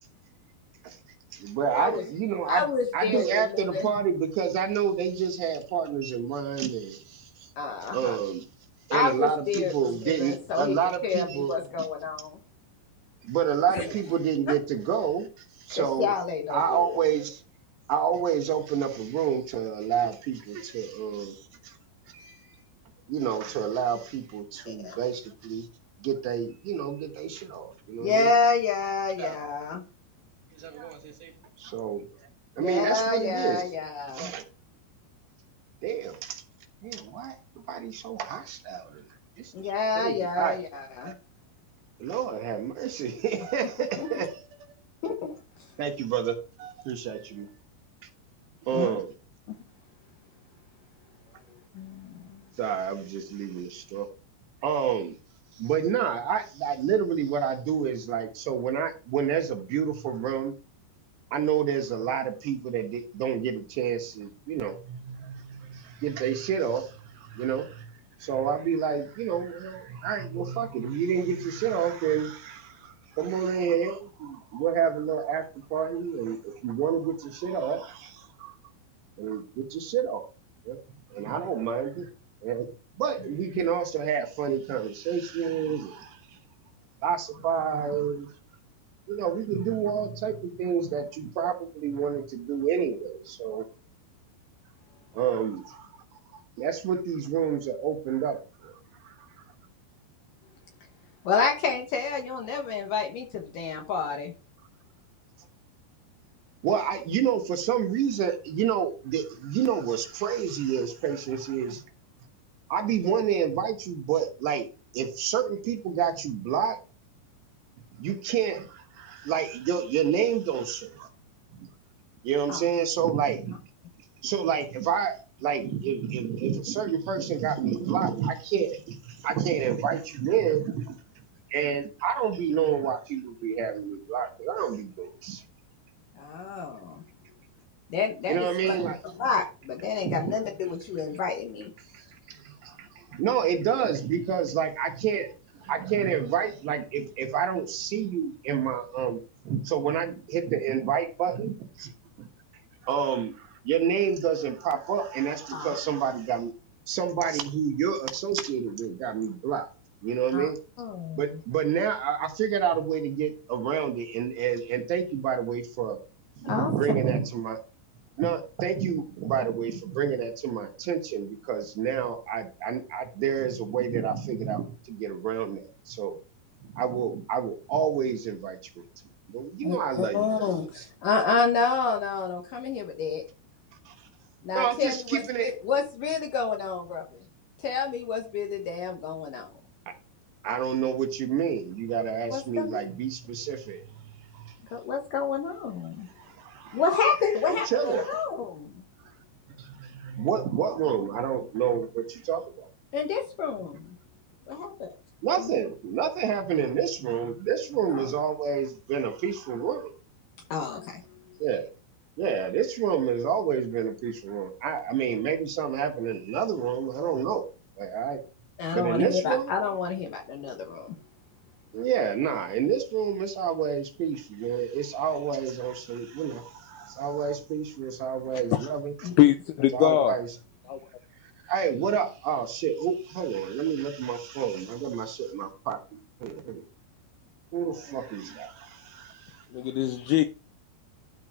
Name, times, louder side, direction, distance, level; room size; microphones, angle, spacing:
voice 1, 1.3-2.7 2.9-7.3 7.9-8.5 8.9-11.5 13.2-15.3 15.7-16.1 16.5-17.4 17.9-21.7 22.1-22.6 23.1-25.7 26.0-28.3 29.2-29.4 30.6-31.3 31.6-32.3 32.6-33.6 34.1-34.4 35.8-36.4 36.8-39.1 39.4-39.5 40.0-40.6 41.1-41.2 42.0-44.4 45.8-47.5 48.7-49.1 52.6-54.1 54.6-55.2 55.6-60.5 61.3-67.9 68.2-78.5 79.2-80.3 80.7-80.8 81.1-82.1 82.4-82.7 82.9-86.2 87.0-88.3 89.1-93.7 95.1-95.9 96.6-98.8 99.0-99.1 106.6-111.8 112.7-114.7 114.9-116.8 117.9-121.1 121.6-121.7 122.2-123.6 124.2-131.0 131.5-135.4 138.3-139.0 140.0-140.3 141.9-145.3 145.6-151.9 152.2-152.3 152.8-156.5 156.9-159.7 160.0-160.6 161.2-166.0 166.4-167.6 168.2-176.2 176.6-178.8 179.3-180.5 180.8-180.9 183.9-184.0 184.5-185.5 189.9-190.0 190.4-193.8 194.3-194.5 196.2-196.8 197.5-198.2 199.5-202.7 205.2-209.9 211.4-211.7 212.2-217.4 217.8-218.2 218.7-219.5 221.7-228.9 229.7-230.3 231.4-236.6 237.5-239.4, right 8 dB, 75° right, 3.4 m, -29 dB
voice 2, 2.5-3.9 7.6-8.2 8.9-10.8 11.0-12.4 13.7-13.9 14.5-14.6 15.7-17.0 24.7-25.0 28.0-29.8 32.6-34.3 39.5-41.2 44.0-44.3 45.0-45.3 48.7-49.0 51.7-52.4 83.6-83.7 101.3-104.3 122.5-122.6 136.2-137.0 137.9-138.8 139.2-141.7 155.5-155.8 160.3-160.5 160.8-161.4 166.4-166.7 179.6-183.2 184.4-187.2 187.6-189.5 192.3-192.8 194.7-196.1 196.7-198.8 202.9-203.9 204.5-204.9 205.4-205.5 207.9-208.1 210.5-211.0 218.6-221.0 229.0-229.1, left 5 dB, 70° left, 2.1 m, -29 dB
voice 3, 228.3-228.7 229.2-230.2 230.7-230.8 239.5-240.2, left 15 dB, 85° left, 2.2 m, -22 dB
12.5 x 4.7 x 4.7 m
omnidirectional pair, 5.0 m